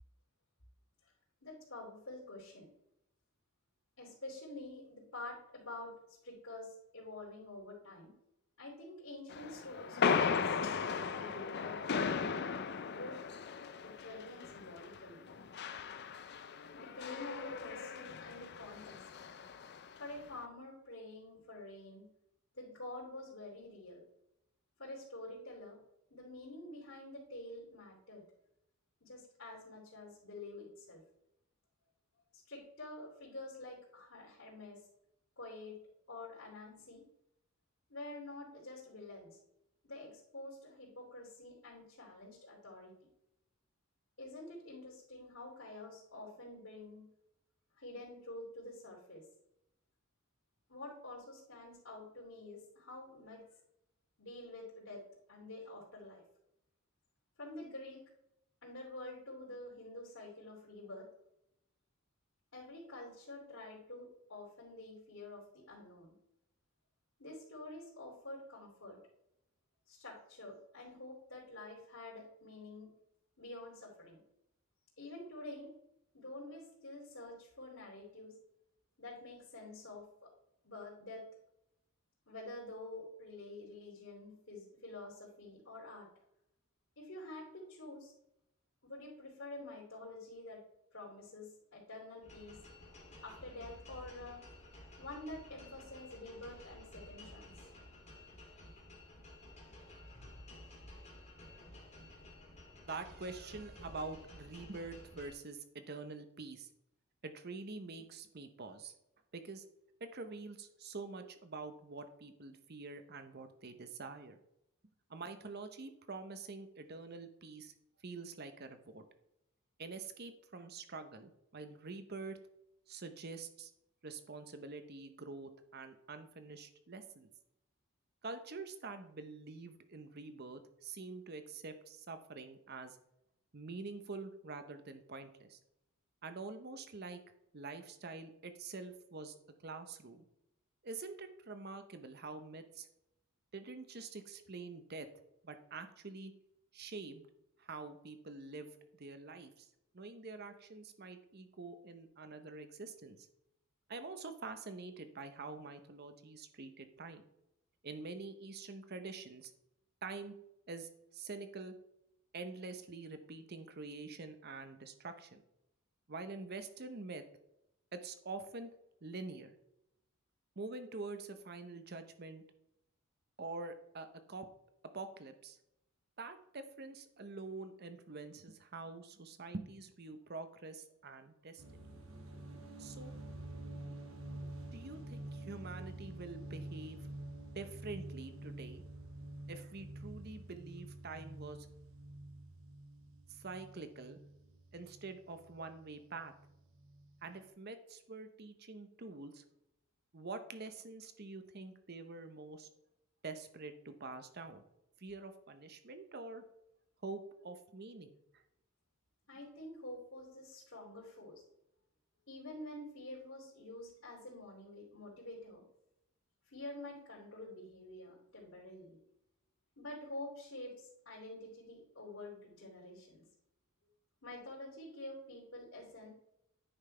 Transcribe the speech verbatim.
That's powerful question, especially the part about stickers evolving over time. I think ancient stones ritual symbolically, depending on the person and the context. For a farmer praying for rain, the god was very real. For a storyteller, the meaning behind the tale mattered just as much as belief itself. Stricter figures like Her- Hermes, Coet, or Anansi were not just villains, they exposed hypocrisy and challenged authority. Isn't it interesting how chaos often brings hidden truth to the surface? What also stands out to me is how myths deal with death and the afterlife. From the Greek underworld to the Hindu cycle of rebirth, every culture tried to often the fear of the unknown. These stories offered comfort, structure, and hope that life had meaning beyond suffering. Even today, don't we still search for narratives that make sense of birth, death, whether though rela- religion, phys- philosophy, or art? If you had to choose, would you prefer a mythology that promises eternal peace after death or uh, one that emphasizes rebirth and second chance? That question about rebirth versus eternal peace, it really makes me pause because it reveals so much about what people fear and what they desire. A mythology promising eternal peace feels like a reward, an escape from struggle, while rebirth suggests responsibility, growth, and unfinished lessons. Cultures that believed in rebirth seem to accept suffering as meaningful rather than pointless, and almost like lifestyle itself was a classroom. Isn't it remarkable how myths didn't just explain death but actually shaped how people lived their lives, knowing their actions might echo in another existence? I am also fascinated by how mythologies treated time. In many Eastern traditions, time is cynical, endlessly repeating creation and destruction, while in Western myth, it's often linear, moving towards a final judgment or a, a cop- apocalypse. That difference alone influences how societies view progress and destiny. So, do you think humanity will behave differently today if we truly believe time was cyclical instead of one way path? And if myths were teaching tools, what lessons do you think they were most desperate to pass down? Fear of punishment or hope of meaning? I think hope was the stronger force. Even when fear was used as a motiva- motivator, fear might control behavior temporarily, but hope shapes identity over generations. Mythology gave people a sense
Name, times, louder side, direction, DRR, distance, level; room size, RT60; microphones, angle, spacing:
voice 1, 1.4-2.7 4.0-8.1 8.6-12.3 12.9-13.2 13.8-15.2 16.7-19.1 20.0-22.1 22.5-24.0 24.8-25.8 26.1-28.2 29.0-31.0 32.3-34.8 35.4-35.8 36.1-37.0 37.9-39.4 39.8-42.9 44.2-47.1 47.8-49.2 50.7-53.5 54.2-56.2 57.4-58.1 58.6-61.1 62.5-66.1 67.2-69.0 69.9-72.9 73.4-74.2 75.0-75.7 76.1-78.4 79.0-80.3 80.6-81.3 82.3-86.1 87.0-88.1 88.8-90.6 90.9-92.6 93.2-94.4 95.0-97.7 209.3-211.4 212.3-215.6 216.5-219.0 219.8-223.3 224.2-226.1, left 2 dB, 70° left, -6 dB, 3.0 m, -48 dB
sound 1, 9.3-20.2, left 6 dB, 50° left, 0.5 m, -37 dB
sound 2, 92.2-105.3, left 1 dB, 30° left, 1.9 m, -54 dB
voice 2, 102.9-106.7 107.2-108.9 109.3-109.6 110.0-114.4 115.1-117.7 118.0-119.1 119.8-122.4 122.9-123.7 124.0-127.3 128.2-133.0 133.5-135.6 136.2-137.2 137.5-139.4 139.6-140.2 140.8-142.9 143.5-145.1 145.4-146.3 146.7-147.2 147.6-149.7 149.9-153.3 153.9-157.2 157.8-159.5 160.0-160.3 160.7-161.7 162.3-165.4 166.1-167.2 167.9-168.7 169.0-169.6 170.6-172.4 173.4-174.5 174.9-175.6 176.2-181.6 182.8-183.1 184.7-187.1 187.5-188.8 189.5-191.7 193.3-194.2 194.7-196.3 197.2-199.4 200.1-202.7 203.2-204.6 205.0-206.4 207.0-208.4, right 3 dB, 50° right, 9 dB, 0.8 m, -46 dB
sound 3, 181.6-197.5, right 1 dB, 75° right, 1.6 m, -48 dB
9.8 x 5.7 x 3.3 m, 0.81 s
head